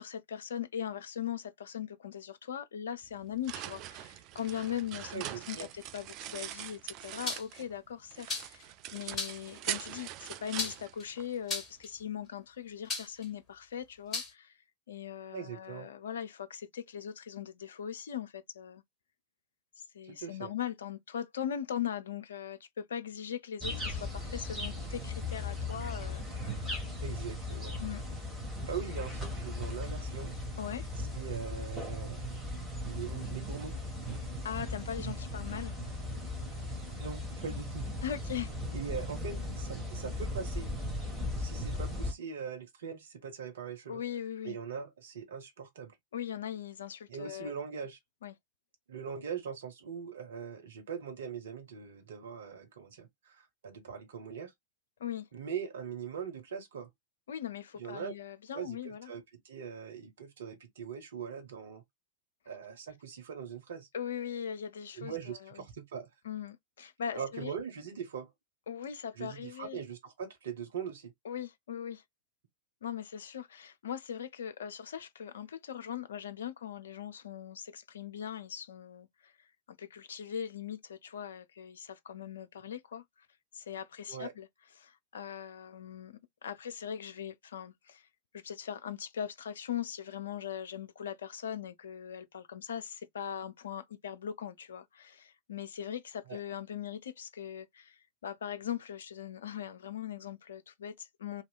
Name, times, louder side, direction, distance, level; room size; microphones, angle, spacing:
voice 1, 0.0-8.6 8.9-14.6 14.9-18.8 19.8-26.6 27.8-28.0 30.6-30.9 34.4-35.7 38.0-38.5 43.9-44.6 46.1-47.5 48.2-48.3 55.0-55.3 57.3-59.1 63.9-65.6 66.2-67.6 68.7-69.8 71.2-72.0 72.8-83.0 83.5-84.5 84.8-88.1 88.3-101.4, left 9 dB, 65° left, 0.4 m, -40 dB
sound 1, 3.0-7.8 8.1-11.6, right 13 dB, 40° right, 0.3 m, -42 dB
voice 2, 5.1-5.7 15.3-15.9 20.0-20.5 27.0-27.8 28.7-30.3 31.0-32.2 32.8-33.7 37.0-37.9 38.7-40.7 41.4-44.0 44.4-46.0 47.1-48.0 48.9-54.5 55.3-56.9 57.8-58.1 58.5-61.8 62.5-63.9 65.0-66.1 67.1-68.3 69.2-71.1 84.1-84.3 96.3-96.4, right 7 dB, 65° right, 0.9 m, -41 dB
sound 2, 7.3-7.6 8.3-8.6 9.2-9.5 10.6-11.0 11.5-11.9 12.9-13.3 14.1-14.3, left 4 dB, 25° left, 1.5 m, -35 dB
sound 3, 23.6-42.1, left 1 dB, 10° right, 1.3 m, -37 dB
2.8 x 2.8 x 2.3 m
figure-of-eight pair, 90°, 0 cm